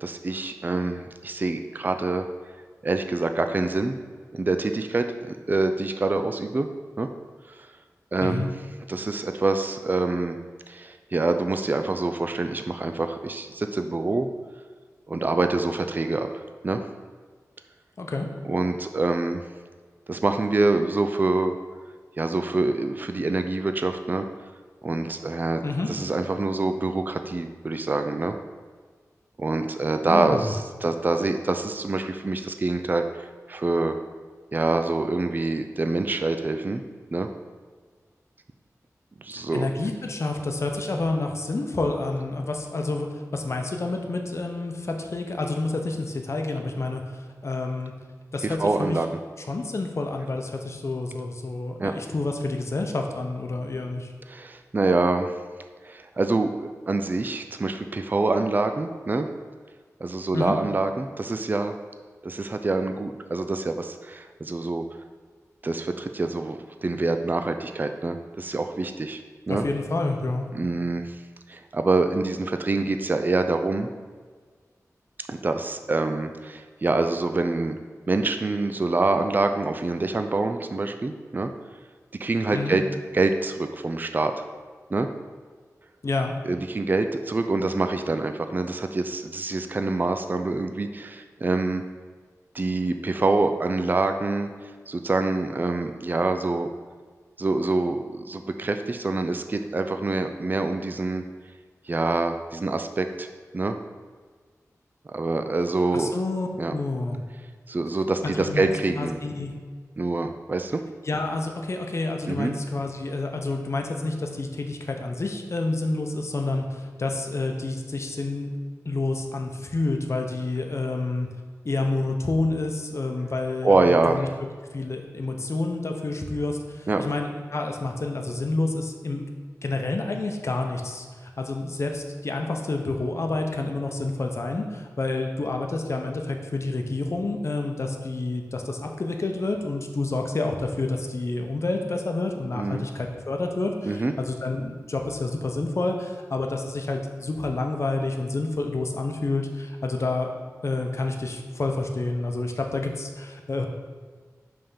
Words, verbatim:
dass ich ähm, ich sehe grade ehrlich gesagt gar keinen Sinn in der Tätigkeit, äh, die ich grade ausübe, ne? Ähm, Mhm. das ist etwas, ähm ja, du musst dir einfach so vorstellen, ich mache einfach ich sitze im Büro und arbeite so Verträge ab, ne? Okay. Und, ähm, das machen wir so für ja, so für für die Energiewirtschaft, ne? Und, äh, das ist Mhm. einfach nur so Bürokratie, würde ich sagen, ne? Und, äh, da Ah. s da da sehe das ist zum Beispiel für mich das Gegenteil für, ja, so irgendwie der Menschheit helfen, ne? So. Energiewirtschaft, das hört sich aber nach sinnvoll an. Was also, was meinst du damit mit, ähm, Verträge? Also, du musst jetzt nicht ins Detail gehen, aber ich meine, ähm, das hört sich für mich PV-Anlagen. schon sinnvoll an, weil das hört sich so so so Ja. ich tue was für die Gesellschaft an oder eher nicht? Na ja, also, an sich, zum Beispiel PV-Anlagen, ne, also Mhm. Solaranlagen, das ist ja das ist hat ja 'n gut also, das ist ja was also, so das vertritt ja so den Wert Nachhaltigkeit, ne? Das ist ja auch wichtig, Auf ne? jeden Fall, ja. Hm, aber in diesen Verträgen geht's ja eher darum dass, ähm ja, also, so wenn Menschen Solaranlagen auf ihren Dächern bauen zum Beispiel, ne, die kriegen halt Geld Mhm. Geld zurück vom Staat, ne? Ja. Äh, die kriegen Geld zurück und das mache ich dann einfach, ne? Das hat jetzt das ist jetzt keine Maßnahme irgendwie, ähm, die PV-Anlagen sozusagen, ähm, ja, so so so so bekräftigt, sondern es geht einfach nur mehr um diesen ja, diesen Aspekt, ne? Aber, Ach also so. ja, so so dass die Also, du das Geld meinst kriegen quasi nur, weißt du? Ja, also, okay, okay, also, du meinst Mhm. quasi äh, also, du meinst jetzt nicht, dass die Tätigkeit an sich, ähm, sinnlos ist, sondern dass, äh, die sich sinnlos anfühlt, weil die, ähm, eher monoton ist, ähm, weil, Oh äh, du ja. nicht wirklich viele Emotionen dafür spürst. Ich Ja. meine, ja, es macht Sinn. Also, sinnlos ist im Generellen eigentlich gar nichts. Also, selbst die einfachste Büroarbeit kann immer noch sinnvoll sein, weil du arbeitest ja im Endeffekt für die Regierung, ähm, dass die dass das abgewickelt wird und du sorgst ja auch dafür, dass die Umwelt besser wird und Mhm. Nachhaltigkeit gefördert wird. Also, Mhm. dein Job ist ja super sinnvoll, aber dass es sich halt super langweilig und sinnvolllos anfühlt, also, da, äh, kann ich dich voll verstehen. Also, ich glaube, da gibt's, äh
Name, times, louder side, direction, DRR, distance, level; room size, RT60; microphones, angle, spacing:
voice 1, 0.0-2.3 2.8-4.0 4.3-6.7 7.0-7.1 8.1-8.5 8.9-10.4 10.7-14.3 15.1-16.8 18.4-19.4 20.1-21.6 22.2-24.3 24.8-25.6 25.9-28.3 29.4-34.0 34.5-36.8 37.1-37.3 39.2-39.7 48.4-49.1 51.8-52.1 54.3-55.4 55.8-59.3 60.0-61.7 62.2-64.8 65.6-69.2 69.5-69.6 70.5-71.2 71.5-73.9 75.3-77.8 78.1-81.5 82.2-82.8 83.1-84.3 84.9-85.1 86.4-91.8 92.5-96.7 97.4-101.2 101.9-103.3 103.5-103.7 105.1-106.1 106.6-106.7 107.7-109.2 110.0-110.8 112.3-112.5 123.6-124.3 126.9-127.0 142.5-142.8 143.8-144.1, right 3 dB, 30° right, 7 dB, 0.4 m, -26 dB
voice 2, 18.0-18.3 25.6-25.9 30.1-30.5 39.3-47.9 48.3-49.0 49.5-54.1 60.3-60.6 69.5-70.5 82.5-82.8 86.0-86.3 105.9-107.2 108.2-108.7 109.0-109.5 111.0-118.5 118.8-121.3 121.6-124.3 124.7-129.3 129.6-131.1 131.4-150.3 150.6-153.7, left 2 dB, 50° left, 3 dB, 0.7 m, -29 dB
5.5 x 3.5 x 5.5 m, 1.6 s
wide cardioid pair, 90°, 6 cm